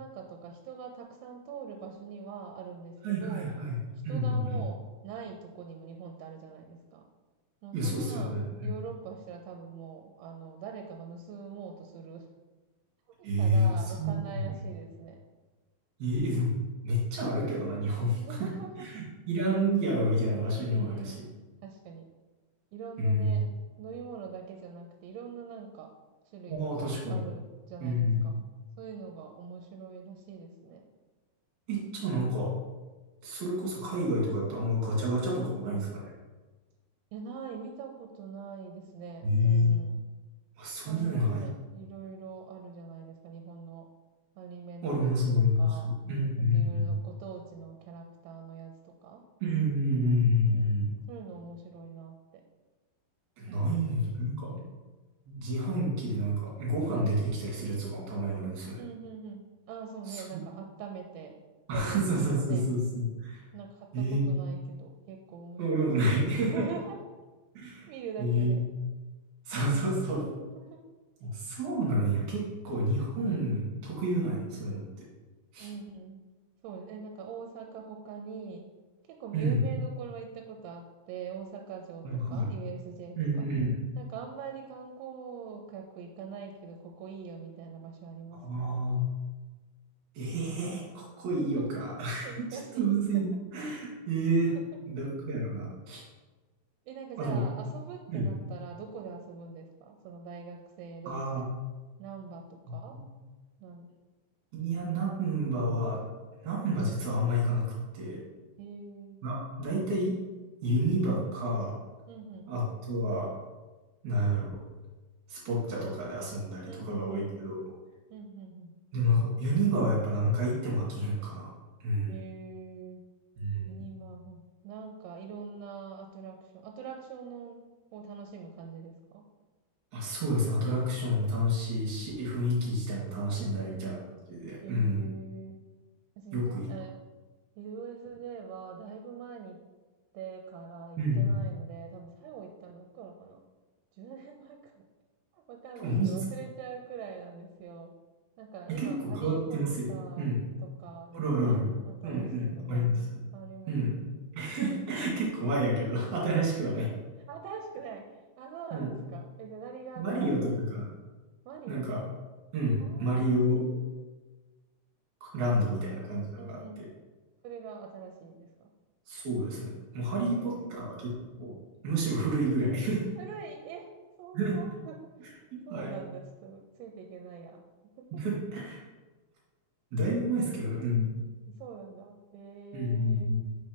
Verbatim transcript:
かとか人がたくさん通る場所にはあるんですけど、はいはいはい。う人がんもうないとこにも日本ってあるじゃないですか。もううん。いや、そんそうっすよなんヨーね。ロッパしたら多分もう、あの、誰かが盗もうとするかええー、あ、ら行かないらしいですね。ええでも、めっちゃあるけどな、日本。いらんやろ、みたいな場所にもあるし。確かに。いろんうなね、ん。飲み物だけじゃなくて、いろんななんか種類とああ、か確かに。あるじゃうないですか。ん。そういうのが面白いらしいですね。え、じゃあなんか、それこそ海外とかってあんまガチャガチャとかもないんですかね。いや、ない、見たことないですね。うんええうん。あ、そちゃんんなんや。とね、いろいろあるじゃないですか。日本のアニメのやつあります、あとります。か、うん、あといろいろご当地のキャラクターのやつとか。うん、うん、うん、うん。うんそういうの面白いなってうん。ない、思います。なんか、自販機でなんか、ご飯出てきたりするやつとかもたまにあるんですよね。うん、うん、うん。ああ、そうね。なんかそれ、温めてやるやつそうそうそうですね。そうそう。なんか買ったことええないけど、結構面白そう。うんない。見るだけで。ええそうそうそう。そうなんや。結構日本特有なんや、そういうのって。うんうん。そうね。なんか大阪他に、結構有名うん。どころは行ったことあって、大阪城はいとか はい。ユーエスジェー うとか。んうん。なんかあんまり観光客行かないけど、ここいいよみたいな場所ありまあすか？ あ。ええここいいよか。ちょっと難しいな。ええどこやろな。え、なんかあ、でも、じゃあ遊ぶってなっうん。たらどこで遊ぶんですか？その大学生同士で。あ難波とかあ。なん、いや、ナンバは、ナンバ実はあんま行かなくって、へえ。まあ、だいたいユニバか、うんうん。あとは、なんやろ、スポッチャとかで遊んだりうんとかが多うんうん。いけど、うんうんうん。でもなんか、ユニバはやっぱ何回行っても飽きへんかな。うん。へえ。うん。ユニバー、なんかいろんなアトラクション、アトラクションのを楽しむ感じですか？あ、そうですね。アトラクションも楽しいし、雰囲気自体も楽しんだりみたいな感じで、へうん。え。私ね、よく行っ、え、ユーエスジェー はだいぶ前に行ってから行ってうん。ないので、多分最後行ったのいくらかな？ じゅう 年前くらいわかんあ、ないです。マジっすか。忘れちゃうくらいなんですよ。なんかえ、結今、ハリー・構変わってポッますよ。ターうん。とかあですね、るあるある。うん新しいうん。のがあります。あります。うん。結構前やけど、新しくはない。新しくない。あ、そうなんですうん。か。え、じゃあ何がマリオ新しいんですか？とかかな。マリオ。なんか、うあん。マリオランドみたいな感じのうんうん。があって。それが新しいんですか？そうですね。もうハリー・ポッターは結構、むしろ古いぐらい。古い。え、そんなそうはい。なんだ。ちょっとついていけないや。だいぶ前ですけどね。うん。そうなんだ。へうんうんうえ。ん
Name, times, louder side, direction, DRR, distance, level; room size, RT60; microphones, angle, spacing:
voice 1, 0.0-3.5 4.1-7.0 7.6-12.3 13.1-15.2 18.1-18.9 20.7-21.3 21.6-22.1 22.7-23.5 23.8-25.9 26.3-28.3 28.8-30.9 35.2-35.6 37.1-40.0 40.8-43.9 44.4-45.9 46.5-49.3 50.5-50.8 51.1-52.4 53.5-54.0 54.4-54.8 58.8-61.4 61.7-62.7 63.5-67.0 67.9-68.7 69.7-70.2 70.7-70.8 75.6-76.2 76.6-78.8 79.1-83.5 84.0-88.4 91.6-91.7 92.0-93.0 96.9-101.4 102.0-103.0 103.6-103.9 108.6-109.3 112.1-112.6 116.7-117.3 118.1-118.7 122.1-123.0 123.7-129.3 133.4-133.8 134.6-135.6 136.2-137.0 137.6-139.6 140.1-143.4 143.9-144.8 145.3-147.9 148.4-149.6 149.9-150.3 150.6-152.9 153.3-154.1 155.0-155.3 157.3-160.9 161.5-161.8 162.8-163.3 165.4-165.8 166.1-166.9 167.4-168.7 170.1-171.1 173.2-173.9 174.2-175.1 175.7-177.6 178.0-178.1 180.3-180.7 181.5-183.4, right 6 dB, 85° right, 3 dB, 2.9 m, -44 dB
voice 2, 3.0-3.8 4.0-4.6 7.7-8.7 13.2-14.1 16.0-16.6 16.8-18.5 18.8-21.2 23.0-23.4 26.5-27.2 27.8-28.3 31.7-32.5 33.2-36.0 39.2-39.7 40.6-41.4 44.8-47.0 49.4-50.9 53.4-54.5 55.3-58.8 60.1-60.4 61.7-63.4 63.9-64.3 65.6-66.6 67.6-67.9 68.2-68.6 69.5-70.2 71.2-74.8 75.5-75.7 79.3-79.6 82.0-82.5 83.2-83.7 88.4-89.0 90.2-92.3 92.8-94.5 94.9-96.0 97.2-97.4 98.1-98.3 101.1-101.4 102.7-103.0 104.5-106.0 106.4-107.7 107.9-108.2 109.2-110.1 110.6-111.7 112.5-113.3 114.0-114.5 115.3-117.7 118.9-121.5 121.8-122.1 123.4-123.7 129.9-134.0 134.3-135.1 136.3-136.7 141.0-141.4 145.8-146.1 148.7-150.4 151.1-151.7 152.0-153.2 153.7-153.9 154.3-156.9 158.7-158.9 160.0-160.9 161.7-162.0 162.5-163.6 165.2-166.8 169.1-171.1 171.4-171.6 171.8-173.0 174.3-174.6 175.7-176.0 178.1-178.8 179.9-181.1 182.7-183.4, equal, 45° right, -6 dB, 3.4 m, -29 dB
6.4 x 4.2 x 5.1 m, 1.2 s
omnidirectional pair, 5.3 m